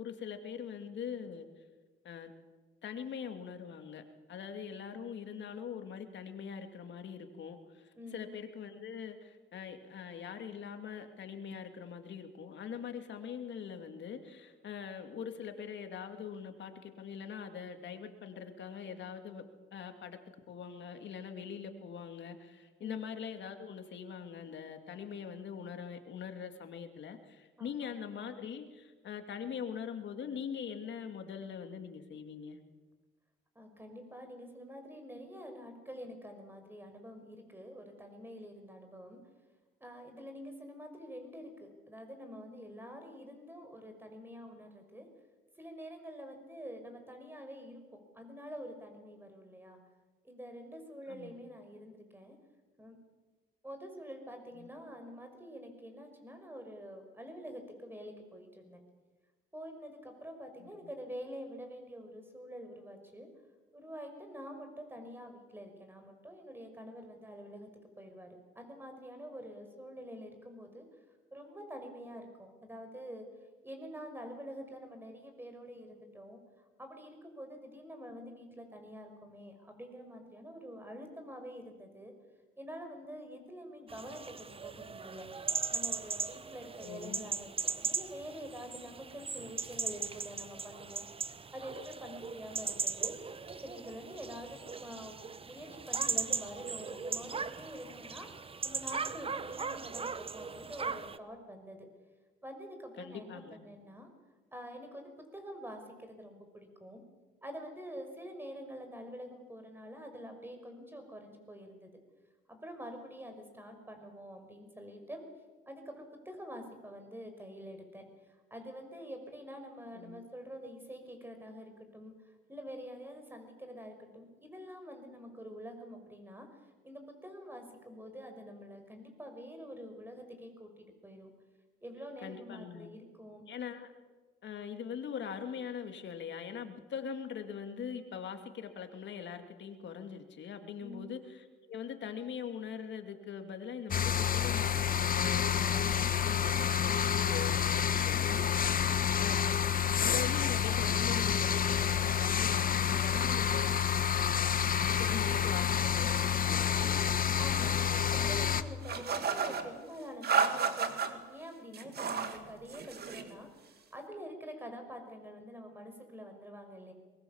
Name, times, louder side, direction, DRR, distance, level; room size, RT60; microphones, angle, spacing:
voice 1, 0.0-1.5 2.0-2.3 2.8-4.0 4.3-19.4 19.7-20.2 20.5-32.6 51.1-51.4 54.6-54.7 60.6-60.9 86.8-87.2 103.0-103.6 119.9-120.2 132.2-132.9 133.5-133.9 134.4-148.8 149.2-149.6 150.0-154.5 154.8-157.1, left 7 dB, 65° left, 6 dB, 2.6 m, -42 dB
voice 2, 8.0-8.3 22.8-23.0 27.6-27.7 33.6-39.2 39.8-45.1 45.6-49.8 50.2-52.4 52.8-53.0 53.6-58.8 59.5-63.3 63.7-67.7 68.0-70.9 71.3-73.3 73.6-76.4 76.8-82.1 82.6-85.3 85.7-87.5 87.8-91.1 91.5-93.1 93.6-98.3 98.6-101.9 102.4-104.1 104.5-107.0 107.4-111.9 112.5-115.3 115.7-118.1 118.5-122.1 122.5-126.5 126.8-131.3 131.8-133.4 140.8-141.1 148.8-149.1 157.4-166.9, equal, 10° right, 5 dB, 5.6 m, -47 dB
sound 1, 83.9-101.2, right 5 dB, 30° right, 1.0 m, -38 dB
sound 2, 143.9-158.6, left 9 dB, 45° left, 1.3 m, -29 dB
sound 3, 158.9-159.6 160.2-161.1 161.7-162.4 162.7-163.3, right 6 dB, 55° right, 2.3 m, -31 dB
22.5 x 22.0 x 7.3 m, 1.3 s
cardioid pair, 90°, 20 cm